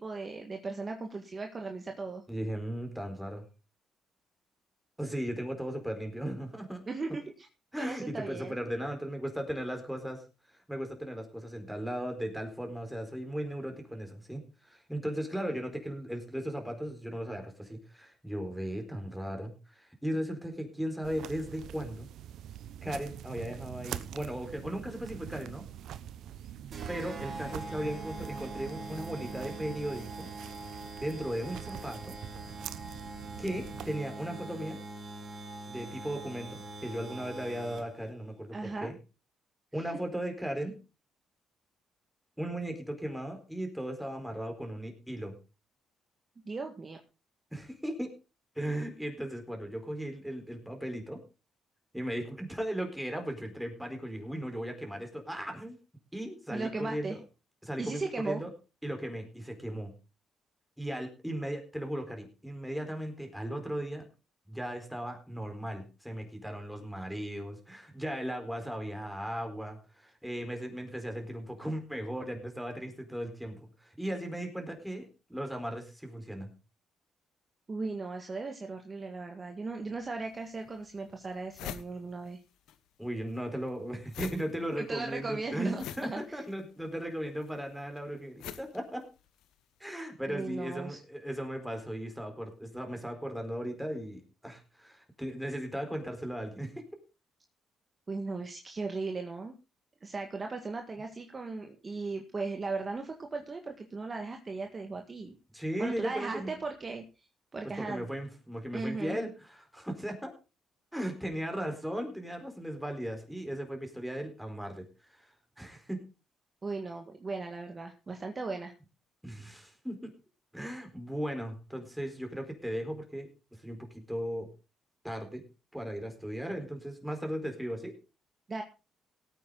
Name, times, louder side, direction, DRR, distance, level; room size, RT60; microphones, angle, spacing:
voice 1, 0.0-2.2 6.9-7.5 7.8-8.5 38.5-38.9 46.4-47.0 56.5-57.2 57.8-58.4 77.7-82.4 84.7-86.4 90.3-91.0 98.1-99.5 100.0-105.3 105.8-107.0 107.5-108.1 108.7-109.2 116.6-118.7 128.5-128.6, right 3 dB, 30° right, 4 dB, 1.7 m, -37 dB
voice 2, 2.3-3.4 5.0-6.8 7.7-10.2 10.7-14.4 14.7-22.1 22.8-25.7 26.9-30.3 31.0-32.1 33.4-34.8 35.7-38.9 39.7-40.8 42.4-45.4 47.5-48.1 48.6-51.2 51.9-55.8 56.1-57.2 57.6-58.5 58.8-59.9 60.8-64.1 64.5-76.5 83.0-89.0 89.8-96.8 105.5-106.5 107.8-110.3 110.9-116.0 119.2-120.1 120.5-124.5 125.0-125.4 125.7-127.9, equal, 5° right, 4 dB, 4.2 m, -37 dB
Forest footsteps, 21.0-34.0, right 10 dB, 75° right, 0.8 m, -44 dB
sound 1, 26.7-38.1, right 2 dB, 50° right, 3.0 m, -43 dB
sound 2, 80.3-80.4 80.9-81.0 81.2-82.8 83.0-89.6, left 11 dB, 90° left, 0.9 m, -45 dB
18.0 x 9.1 x 3.9 m, 0.31 s
cardioid pair, 90°, 0 cm